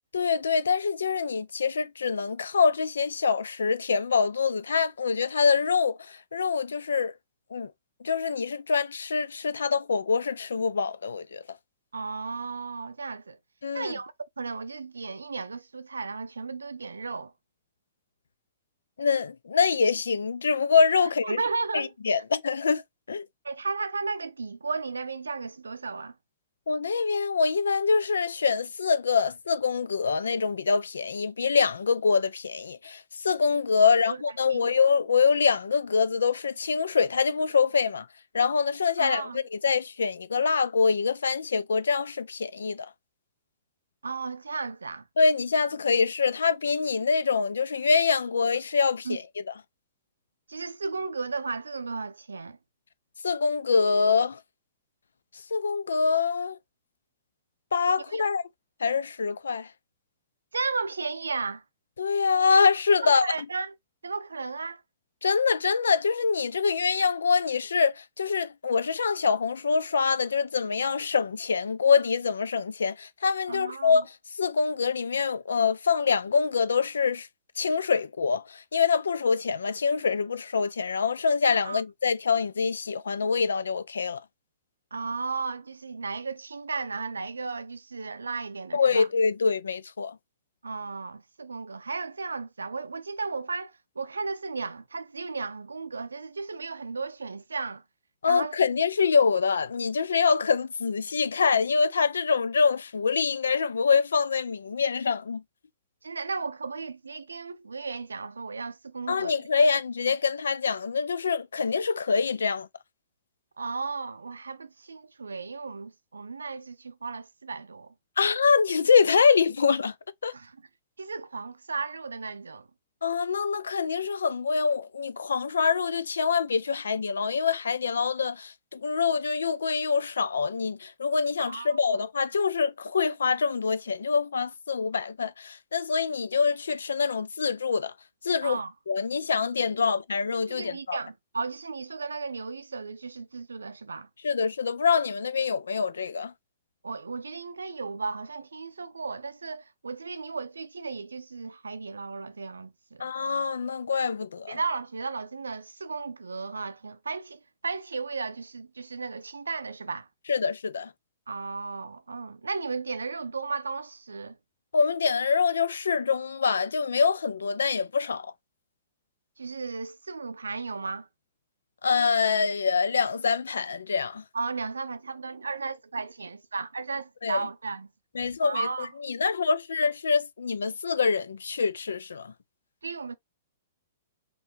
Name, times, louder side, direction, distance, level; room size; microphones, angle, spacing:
voice 1, 0.1-7.1 7.5-7.7 8.0-11.4 13.6-13.9 19.0-21.4 21.7-22.8 23.1-23.2 26.7-38.1 38.3-42.9 45.2-49.2 53.2-54.4 55.5-56.6 57.7-58.4 58.8-59.7 62.0-63.2 65.2-74.1 74.4-77.3 77.6-84.2 88.7-90.1 98.2-105.4 109.1-112.7 118.2-119.9 120.2-120.3 123.0-137.9 138.2-138.6 138.9-141.0 144.2-146.3 153.0-154.6 160.3-160.9 164.7-168.3 171.8-174.2 177.2-177.4 178.2-178.7 179.0-182.3, left 5 dB, 70° left, 0.4 m, -25 dB
voice 2, 11.9-13.4 13.7-17.3 21.0-21.9 23.4-26.1 34.0-34.2 34.5-34.7 39.0-39.4 44.0-45.0 49.0-49.2 50.5-52.6 58.1-58.2 60.5-61.6 63.0-63.7 64.0-64.8 73.5-74.0 81.6-81.8 84.9-89.1 90.6-97.8 98.2-98.6 106.0-109.4 113.6-117.9 120.3-120.6 121.0-122.7 131.4-132.0 138.4-138.7 139.8-139.9 140.5-144.1 146.8-153.1 154.5-160.1 161.3-164.4 169.4-171.1 174.3-177.9 178.4-178.9 182.8-183.1, right 4 dB, 75° right, 0.5 m, -34 dB
5.4 x 3.1 x 2.5 m
figure-of-eight pair, 110°, 0 cm